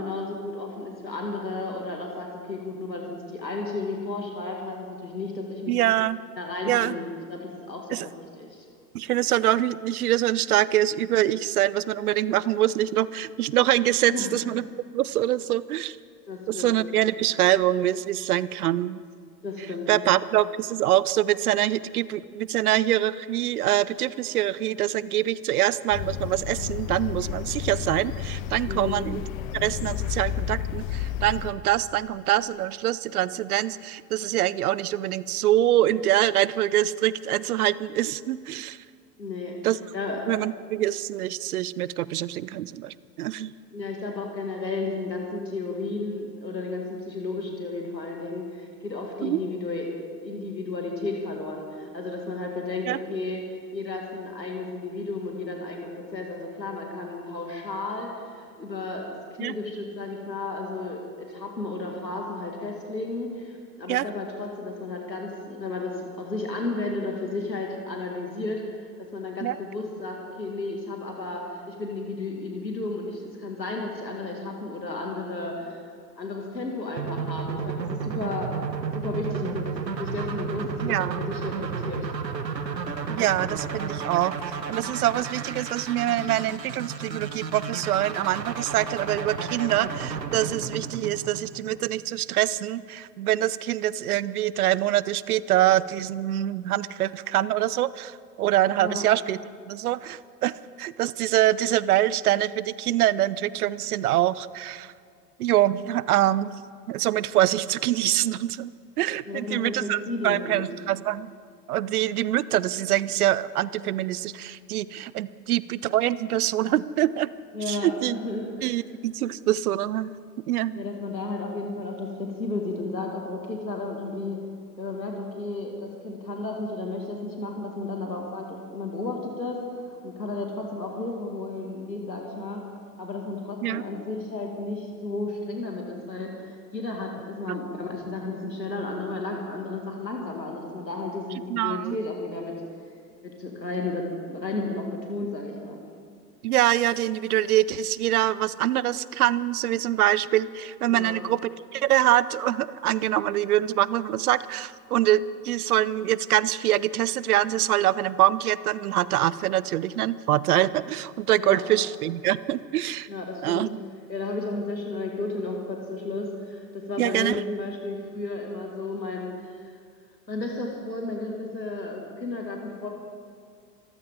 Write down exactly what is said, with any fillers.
genauso gut offen ist für andere oder doch sagt: „Okay, gut, nur weil das jetzt die eine Theorie vorschreibt, heißt das natürlich nicht, dass ich mich Ja, da ja. reinfinden muss.“ Ich glaube, das ist auch Es super wichtig. Ich finde, es sollte auch nicht nicht wieder so 'n starkes Über-Ich sein, was man unbedingt machen muss, nicht noch nicht noch ein Gesetz, das man erfüllen muss oder so, Das sondern eher stimmt. 'ne Beschreibung, wie's wie's sein kann. Das Bei stimmt. Pavlov ist es auch so mit seiner Hi Gib mit seiner Hierarchie äh, Bedürfnishierarchie, dass angeblich zuerst mal muss man was essen, dann muss man sicher sein, dann kommen Mhm. Interessen an sozialen Kontakten, dann kommt das, dann kommt das und am Schluss die Transzendenz, dass es ja eigentlich auch nicht unbedingt so in der Reihenfolge strikt einzuhalten ist. Ne, Dass wenn ja. man hungrig ist, nicht sich mit Gott beschäftigen kann zum Beispiel, ja. Ja, ich glaube auch generell in diesen ganzen Theorien oder den ganzen psychologischen Theorien vor allen Dingen, geht oft die Mhm. Individua Individualität verloren. Also, dass man halt bedenkt: Ja. „Okay, jeder ist 'n eigenes Individuum und jeder hat 'n eigenen Prozess.“ Also klar, man kann pauschal übers Ja. Knie gestützt, sage ich mal, also Etappen oder Phasen halt festlegen. Aber ich Ja. glaube halt trotzdem, dass man halt ganz wenn man das auf sich anwendet oder für sich halt analysiert, dass man dann ganz Ja. bewusst sagt: „Okay, ne, ich habe aber ich bin 'n Individu Individuum und ich es kann sein, dass ich andere Etappen oder andere anderes Tempo einfach habe.“ Ich glaube, das ist super super wichtig, sich dessen bewusst zu sein Ja. und für sich reflektiert. Ja, das finde ich auch. Und das ist auch was Wichtiges, was mir meine Entwicklungspsychologie-Professorin am Anfang gesagt hat, aber über Kinder, dass es wichtig ist, dass sich die Mütter nicht so stressen, wenn das Kind jetzt irgendwie drei Monate später diesen Handgriff kann oder so oder ein halbes Jahr Ja. später oder so, dass diese diese Meilensteine für die Kinder in der Entwicklung sind auch, jo, ähm, so mit Vorsicht zu genießen und so. Ja, Die super Mütter sollen sich vor allem keinen sensibel. Stress machen. Und die die Mütter, das ist eigentlich sehr antifeministisch, die äh, die betreuenden Personen, Ja. die die Bezugspersonen, ja. Ja, dass man da halt auf jeden Fall auch das flexibel sieht und sagt auch: „Okay, klar, wenn man irgendwie wenn man merkt, okay, das Kind kann das nicht oder möchte das nicht machen“, dass man dann aber auch sagt: „Okay, man beobachtet das und kann dann ja trotzdem auch Hilfe holen gehen“, sage ich mal. Aber dass man trotzdem Ja. an sich halt nicht so streng damit ist, weil jeder hat ist mal bei manchen Sachen 'n bisschen schneller und andere lang andere Sachen langsamer. Also, dass man da halt diese Genau. Individualität auch wieder mit mit rein reinbringt und auch betont, sage ich mal. Ja, ja, die Individualität ist jeder was anderes kann, so wie zum Beispiel, wenn man eine Genau. Gruppe Tiere hat, angenommen, die würden so machen, was man sagt, und äh, die sollen jetzt ganz fair getestet werden, sie sollen auf einen Baum klettern, dann hat der Affe natürlich einen Vorteil und der Goldfisch Ja. weniger. Ja, das Ja. stimmt. Ja, da habe ich auch 'ne sehr schöne Anekdote noch kurz zum Schluss. Das war Ja, bei mir gerne. zum Beispiel früher immer so, mein mein bester Freund, mein ganzer Kindergartenfreund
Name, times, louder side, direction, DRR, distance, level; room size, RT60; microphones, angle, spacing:
voice 1, 0.0-5.8 6.4-8.7 14.1-14.4 16.3-16.8 19.4-19.9 28.7-29.0 39.2-39.6 39.9-40.2 43.7-49.9 50.2-53.4 53.7-59.1 59.4-75.9 76.2-78.7 78.9-82.1 98.8-99.1 109.3-110.6 117.5-118.7 120.7-132.6 133.0-142.5 143.2-145.8 150.9-151.2 161.4-161.6 163.1-163.6 164.1-169.7 170.3-172.9, left 3 dB, 90° left, 1 dB, 2.2 m, -33 dB
voice 2, 5.7-6.2 6.7-7.0 7.9-8.1 8.9-14.6 14.9-16.0 16.5-19.0 19.9-29.2 29.5-38.8 39.6-39.8 40.3-43.5 49.2-49.4 52.9-53.0 59.4-59.5 63.9-64.0 69.4-69.5 80.8-81.2 83.1-99.4 99.7-100.5 100.8-104.9 105.4-106.5 106.9-108.7 109.0-111.3 111.7-117.3 117.7-118.1 118.6-120.1 120.5-120.8 133.6-133.8 137.5-137.6 141.5-142.0 146.4-163.1 163.4-163.7 167.0-167.4, right 13 dB, 60° right, 19 dB, 0.7 m, -24 dB
sound 1, 25.9-31.5, left 10 dB, 55° left, 1.1 m, -31 dB
sound 2, 77.0-91.9, right 5 dB, 85° right, 1.3 m, -32 dB
25.5 x 14.0 x 3.7 m, 2.3 s
figure-of-eight pair, 90°, 49 cm